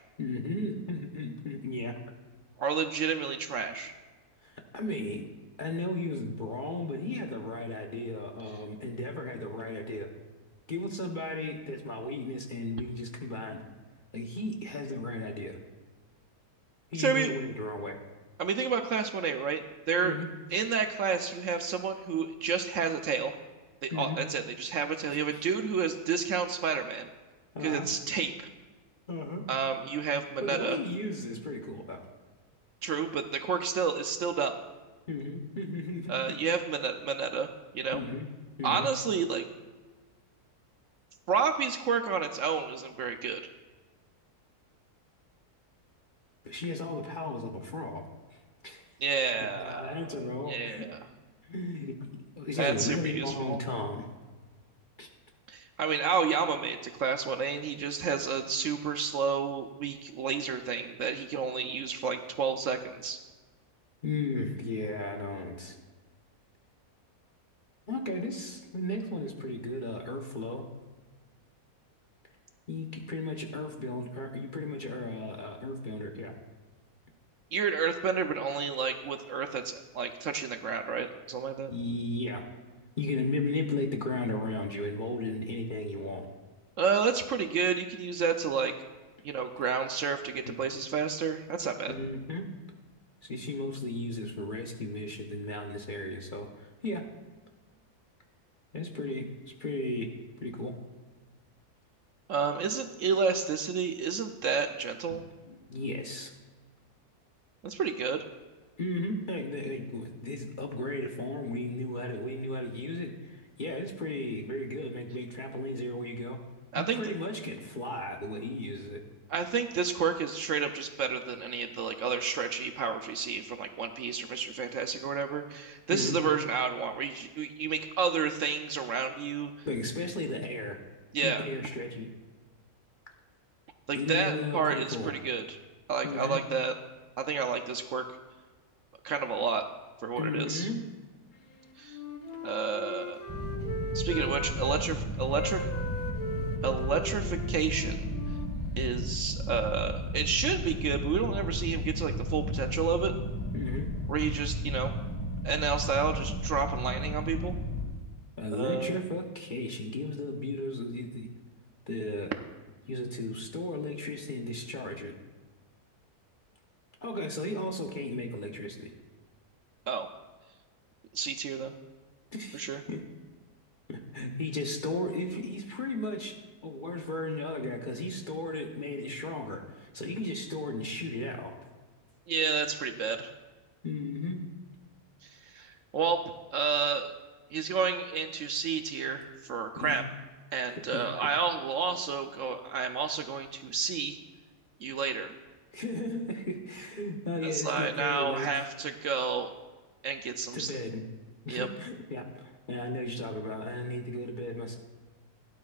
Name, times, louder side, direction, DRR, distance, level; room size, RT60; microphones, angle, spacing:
voice 1, 0.2-1.9 4.4-5.3 5.6-10.1 10.7-13.6 14.1-15.6 16.9-18.0 20.0-20.3 23.9-24.2 25.3-25.4 27.5-27.9 29.1-29.4 30.4-32.0 35.1-36.4 37.9-38.3 38.6-38.9 46.4-48.0 48.3-48.4 48.6-48.8 49.6-50.9 51.4-52.1 52.4-54.1 55.0-55.1 64.0-65.8 67.9-70.7 72.7-76.3 81.7-82.4 83.0-86.3 90.4-90.5 91.9-92.5 93.2-97.1 98.7-99.3 99.6-100.1 100.4-100.8 105.1-105.2 105.5-106.3 108.8-116.4 116.7-119.0 125.9-126.2 129.7-130.8 131.2-132.1 133.9-135.1 136.0-136.4 140.1-140.9 153.5-153.9 158.4-161.3 161.9-162.3 162.8-165.2 167.0-168.9 172.3-173.0 173.9-176.3 176.6-181.5 183.8-184.4 189.8-190.0 190.7-191.1 195.7-198.7 200.5-201.1 201.4-204.8, left 2 dB, 40° left, 2 dB, 0.9 m, -35 dB
voice 2, 2.6-3.9 17.0-17.3 18.4-20.2 20.5-23.3 23.8-27.1 27.6-28.5 29.5-30.8 32.8-34.5 36.1-37.5 37.7-38.0 38.6-39.4 41.3-43.4 49.0-51.0 52.6-53.6 55.5-63.2 77.5-81.7 86.8-88.7 89.2-92.0 102.3-105.2 107.6-108.2 116.7-117.0 119.3-129.7 131.1-131.4 133.9-135.6 135.9-136.7 137.2-138.0 139.0-139.6 140.0-140.7 141.8-142.0 142.4-143.2 143.9-145.6 146.6-148.1 148.8-153.1 154.1-154.9 155.4-157.5 158.5-159.0 169.9-170.1 171.1-171.7 172.5-172.8 182.3-183.3 185.2-186.2 186.5-187.1 187.5-190.0 190.5-194.2 194.8-195.3 197.4-199.6 200.0-200.7 201.5-201.7, right 6 dB, 65° right, 7 dB, 0.9 m, -30 dB
Wind instrument woodwind instrument, 141.9-144.8 145.3-149.1, left 2 dB, 70° left, 1.5 m, -39 dB
sound 1, 143.3-157.9, equal, 20° left, 3.5 m, -34 dB
17.0 x 11.0 x 2.4 m, 1.3 s
omnidirectional pair, 1.6 m